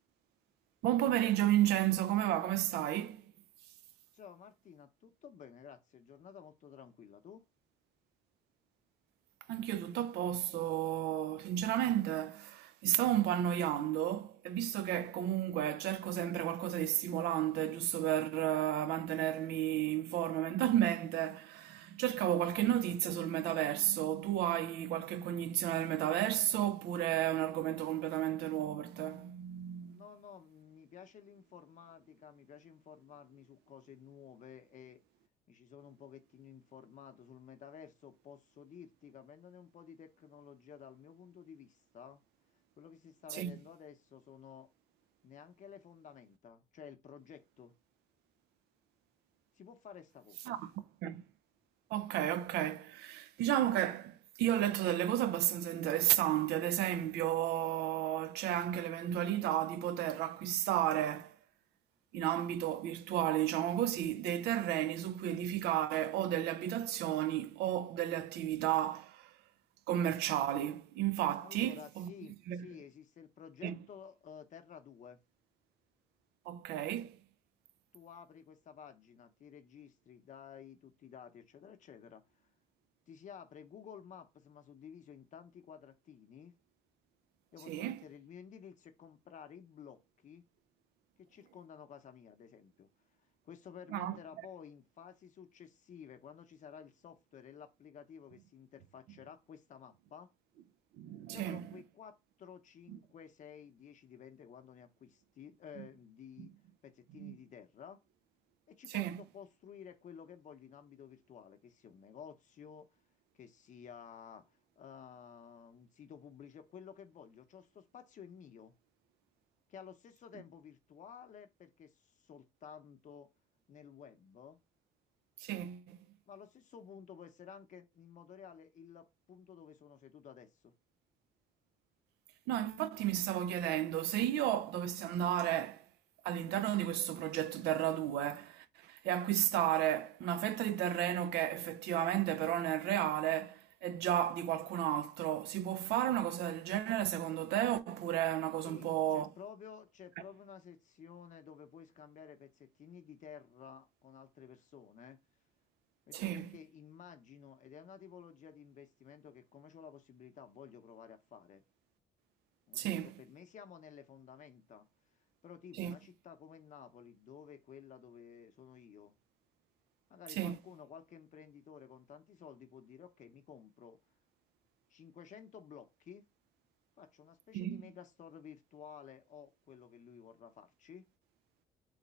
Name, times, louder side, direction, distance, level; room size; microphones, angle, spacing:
voice 1, 0.8-3.2 9.5-30.0 43.3-43.6 50.5-50.7 51.0-51.2 51.9-61.4 62.1-69.3 69.9-72.1 72.5-72.7 73.6-73.8 76.5-77.2 87.7-88.0 93.9-94.1 101.0-101.7 106.4-106.5 107.2-107.3 108.9-109.2 125.4-126.0 132.5-135.8 136.2-149.3 156.1-156.5 162.8-163.1 165.8-165.9 170.3-170.6 177.5-177.8, right 12 dB, 80° right, 0.4 m, -32 dB
voice 2, 4.1-7.4 29.8-35.0 35.5-42.2 42.8-44.7 45.2-47.7 49.5-50.6 71.4-75.2 77.9-82.2 83.1-86.6 87.5-90.4 91.2-92.9 93.4-100.3 101.3-106.5 106.8-108.0 108.7-112.9 113.3-114.4 114.8-118.7 119.7-123.3 123.7-124.6 126.3-130.7 148.6-155.2 156.1-161.6 162.7-164.9 165.4-169.1 170.1-174.0 174.9-176.3 177.0-181.1, left 8 dB, 45° left, 0.7 m, -53 dB
3.3 x 2.9 x 4.0 m
cardioid pair, 110°, 17 cm